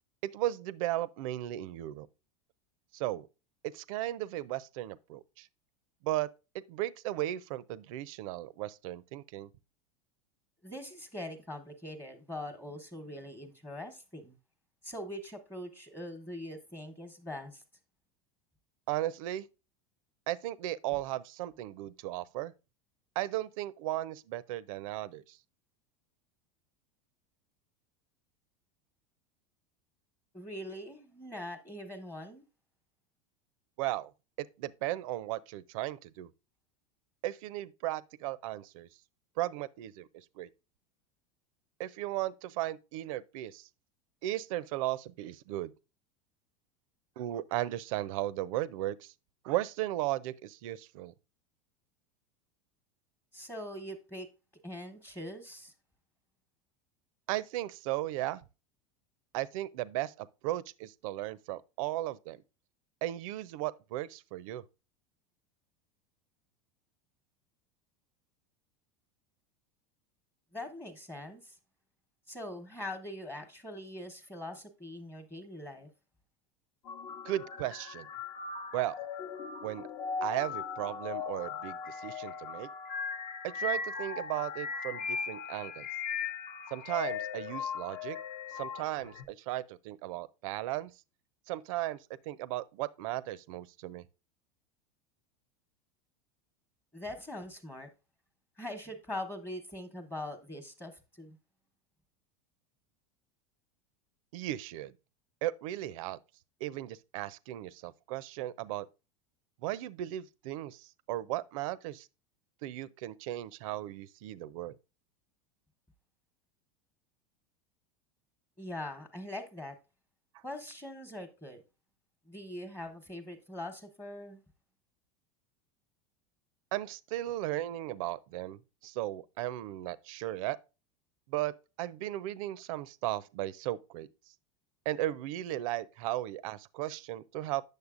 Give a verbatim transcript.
It was developed mainly in Europe, so it's kind of a Western approach, but it breaks away from traditional Western thinking. This is getting complicated, but also really interesting. So, which approach uh, do you think is best? Honestly, I think they all have something good to offer. I don't think one is better than others. Really? Not even one? Well, it depends on what you're trying to do. If you need practical answers, pragmatism is great. If you want to find inner peace, Eastern philosophy is good. To understand how the world works, Western logic is useful. So, you pick and choose? I think so, yeah. I think the best approach is to learn from all of them and use what works for you. That makes sense. So, how do you actually use philosophy in your daily life? Good question. Well, when I have a problem or a big decision to make, I try to think about it from different angles. Sometimes I use logic, sometimes I try to think about balance, sometimes I think about what matters most to me. That sounds smart. I should probably think about this stuff too. You should. It really helps, even just asking yourself questions about why you believe things or what matters to you can change how you see the world. Yeah, I like that. Questions are good. Do you have a favorite philosopher? I'm still learning about them, so I'm not sure yet. But I've been reading some stuff by Socrates, and I really like how he asks questions to help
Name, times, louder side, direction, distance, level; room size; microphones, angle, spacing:
voice 1, 0.2-2.1 2.9-3.3 3.7-5.5 6.0-6.3 6.7-9.5 18.9-19.5 20.3-22.5 23.2-25.4 33.8-34.1 34.6-36.3 37.2-38.9 39.4-40.5 41.8-43.7 44.2-45.7 47.2-49.1 49.4-51.1 57.3-58.4 59.3-62.4 63.0-64.6 77.2-78.1 78.7-79.1 79.6-79.9 80.2-82.7 83.4-85.9 86.7-88.2 88.5-90.9 91.5-92.0 92.3-94.0 104.3-104.9 105.4-106.2 106.6-108.9 109.6-112.1 112.6-114.8 126.7-130.6 131.3-134.1 134.9-137.6, right 15 dB, 70° right, 0.4 m, -36 dB
voice 2, 10.6-14.4 14.8-17.6 30.3-32.4 53.3-54.3 54.6-55.7 70.5-71.6 72.3-75.9 96.9-97.9 98.6-101.4 118.6-119.8 120.4-121.6 122.2-124.4, left 1 dB, 15° left, 1.0 m, -42 dB
sound 1, 76.8-89.2, left 6 dB, 45° left, 0.7 m, -38 dB
8.1 x 6.6 x 2.4 m
hypercardioid pair, 105°, 18 cm